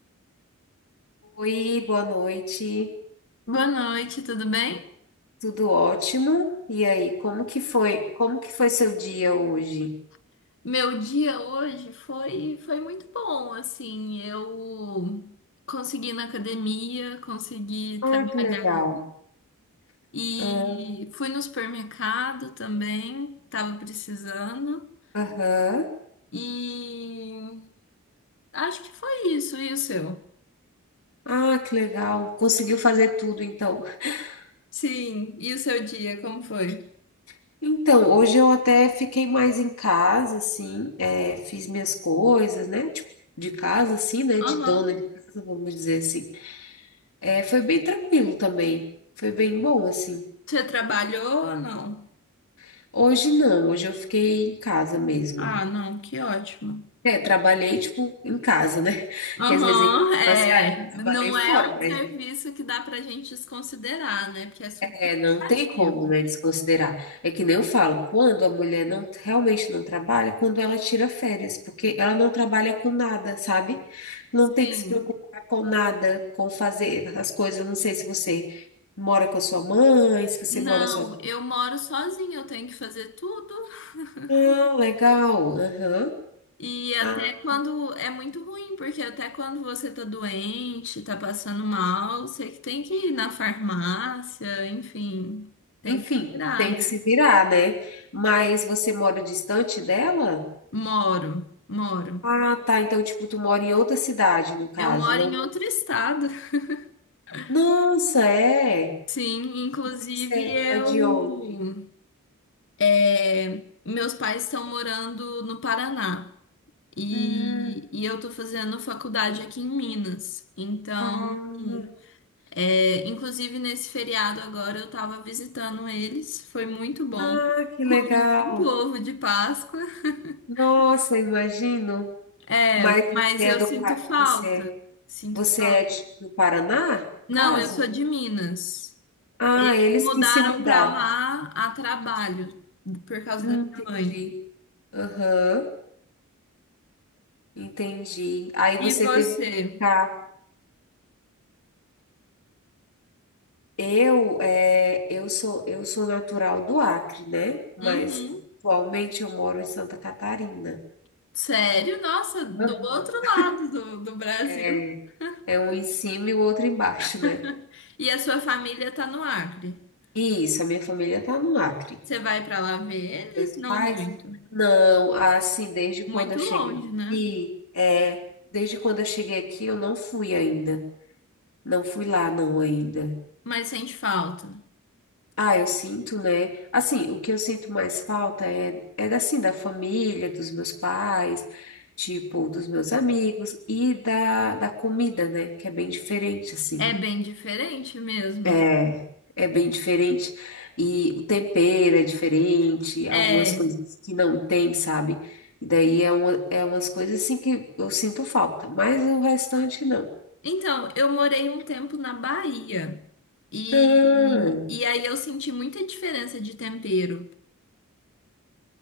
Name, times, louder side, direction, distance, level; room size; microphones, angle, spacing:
voice 1, 1.4-2.9 5.4-9.9 18.0-19.0 20.4-20.9 25.1-25.9 31.3-34.4 37.6-43.0 43.4-44.9 45.3-46.7 47.2-48.8 49.2-50.2 52.9-55.6 57.0-59.9 60.3-60.7 61.1-62.0 64.8-75.1 75.3-78.6 79.0-81.1 84.3-86.1 87.0-87.3 95.9-96.3 96.6-100.4 102.2-105.3 107.5-108.9 110.3-111.3 117.1-117.7 121.0-121.9 127.2-128.6 130.6-132.1 132.8-133.0 133.4-134.0 134.4-134.6 135.3-137.1 137.4-137.8 139.4-140.9 143.4-144.3 144.9-145.7 147.6-149.3 149.8-150.1 153.8-158.1 158.6-160.8 162.6-163.1 164.5-164.9 165.5-167.4 170.2-172.0 173.4-174.0 174.5-176.6 177.1-177.5 177.7-178.2 178.5-180.8 181.7-183.1 185.4-196.8 198.4-199.0 199.4-203.7 204.1-210.1 213.7-214.7, left 3 dB, 75° left, 3.8 m, -23 dB
voice 2, 3.5-4.9 10.6-15.3 15.7-19.0 20.1-24.9 26.3-27.7 28.5-30.2 34.7-36.9 44.4-44.9 50.5-52.1 55.4-56.9 59.4-64.9 65.4-66.1 74.6-75.0 80.5-84.3 86.6-95.5 95.8-97.0 100.7-102.2 104.8-106.9 107.3-107.5 109.1-111.9 112.8-116.3 117.0-121.9 122.5-127.4 127.9-130.7 132.5-134.7 135.1-135.8 137.3-138.9 139.6-142.6 142.8-144.3 148.8-149.8 157.8-158.4 161.3-164.8 165.2-165.4 167.0-169.8 172.1-174.5 176.1-177.3 183.4-184.6 196.8-198.6 203.1-203.7 210.4-213.0 213.5-217.3, left 4 dB, 60° left, 1.5 m, -28 dB
24.0 x 18.0 x 9.2 m
head